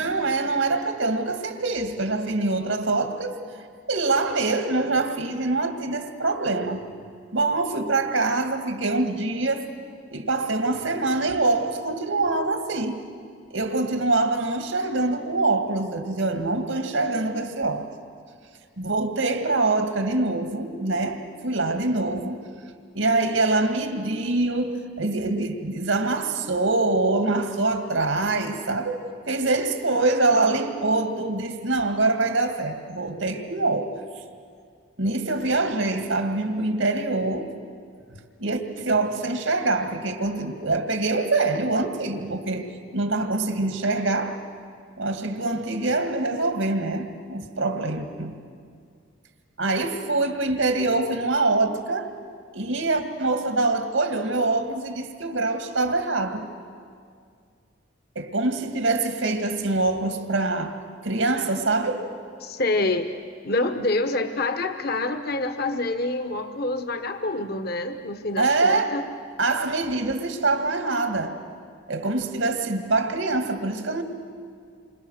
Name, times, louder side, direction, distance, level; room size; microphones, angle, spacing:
voice 1, 0.0-3.4 3.9-6.9 7.3-9.7 10.1-13.0 13.5-17.9 18.8-22.4 22.9-34.0 35.0-37.6 38.4-44.4 45.0-48.4 49.6-52.1 52.5-56.5 58.2-62.1 68.4-69.0 69.4-71.4 71.9-74.0, right 3 dB, 85° right, 2.2 m, -24 dB
voice 2, 62.4-63.1 63.4-69.0, left 2 dB, 55° left, 1.1 m, -26 dB
29.0 x 25.5 x 6.6 m
head